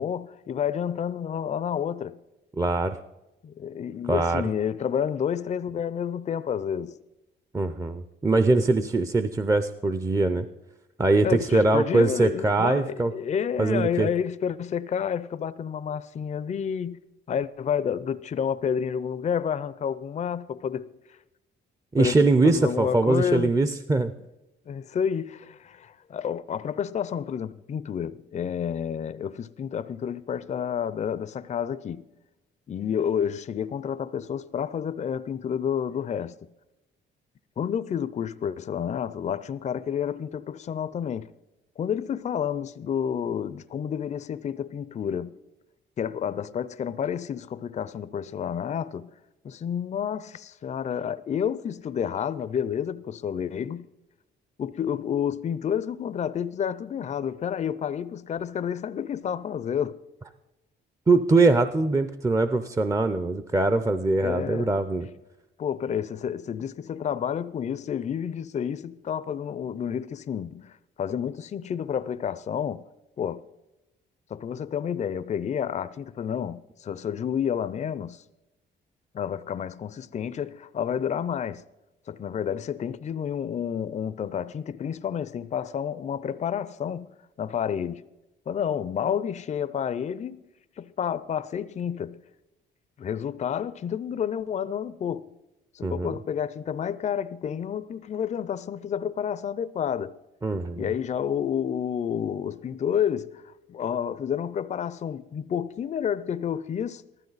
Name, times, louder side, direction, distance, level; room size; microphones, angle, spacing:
voice 1, 0.0-2.2 3.4-7.0 11.2-17.0 17.3-20.9 22.0-23.5 24.7-32.0 32.7-36.4 37.6-41.3 41.8-45.3 46.0-49.1 49.4-53.9 54.6-60.0 64.2-64.7 65.6-72.8 73.2-73.4 74.3-78.2 79.1-81.6 82.1-88.0 88.5-90.4 90.8-92.2 93.0-95.3 95.7-100.2 100.8-107.0, left 8 dB, 35° left, 0.4 m, -30 dB
voice 2, 2.6-3.0 4.1-4.4 7.5-10.5 11.0-13.1 13.6-14.1 21.9-24.1 61.1-65.1 95.8-96.1 100.4-100.9, right 3 dB, 15° right, 0.5 m, -22 dB
14.5 x 13.0 x 4.0 m
cardioid pair, 90°, 20 cm